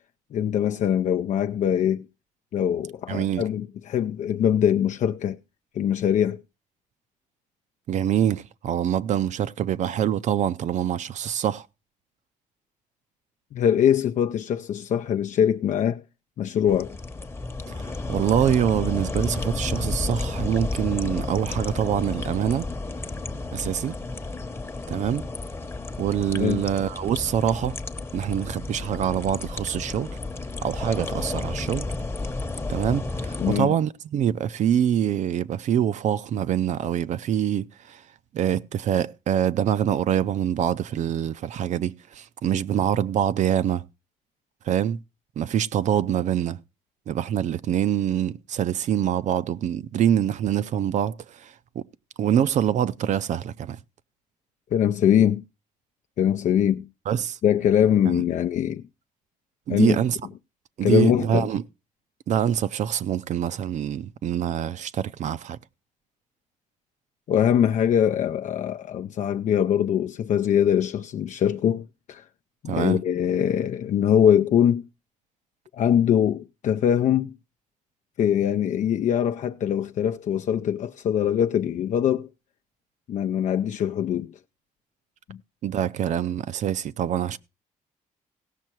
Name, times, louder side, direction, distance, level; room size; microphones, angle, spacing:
voice 1, 0.3-2.1 2.5-5.4 5.7-6.4 13.5-16.0 16.4-17.0 26.3-26.6 33.4-33.7 54.7-55.4 56.2-56.9 57.4-58.8 59.7-60.0 60.8-61.5 67.3-72.2 72.6-74.8 75.7-77.4 78.2-82.3 83.1-84.3 85.3-85.4, left 9 dB, 60° left, 0.5 m, -22 dB
voice 2, 3.1-3.4 7.9-11.7 17.7-22.7 23.5-23.9 24.9-25.3 26.0-27.8 28.1-30.1 30.6-31.9 32.7-38.0 38.3-43.8 44.6-45.0 45.4-46.6 47.1-51.9 52.2-53.8 57.1-57.4 58.0-58.2 59.7-60.2 60.8-61.6 62.3-65.6 72.6-73.0 85.6-87.4, right 10 dB, 60° right, 0.5 m, -25 dB
sound 1, 16.7-33.6, left 3 dB, 15° left, 1.0 m, -32 dB
17.0 x 6.5 x 4.5 m
cardioid pair, 125°, 14 cm